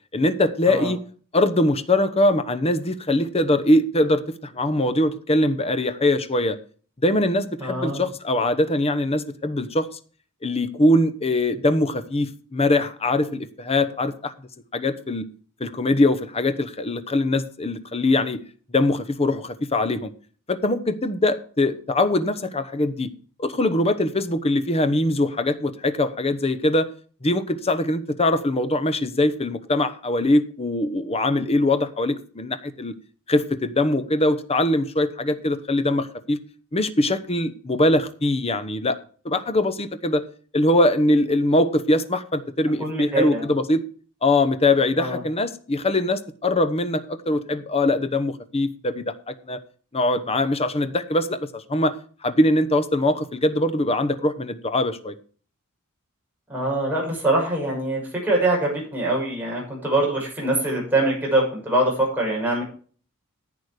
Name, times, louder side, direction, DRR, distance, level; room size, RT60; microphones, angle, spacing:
voice 1, 0.1-1.0 1.3-6.6 7.0-9.9 10.4-14.3 14.7-15.2 15.6-18.4 18.7-20.1 20.5-23.1 23.4-26.9 27.2-32.9 33.3-36.4 36.7-39.0 39.2-40.2 40.5-43.8 44.2-49.6 49.9-51.9 52.2-55.2, left 1 dB, 30° left, 11 dB, 1.0 m, -22 dB
voice 2, 7.6-8.0 42.8-43.4 45.0-45.2 56.5-62.6, right 2 dB, 10° right, -3 dB, 6.0 m, -23 dB
11.0 x 8.4 x 4.8 m, 0.42 s
head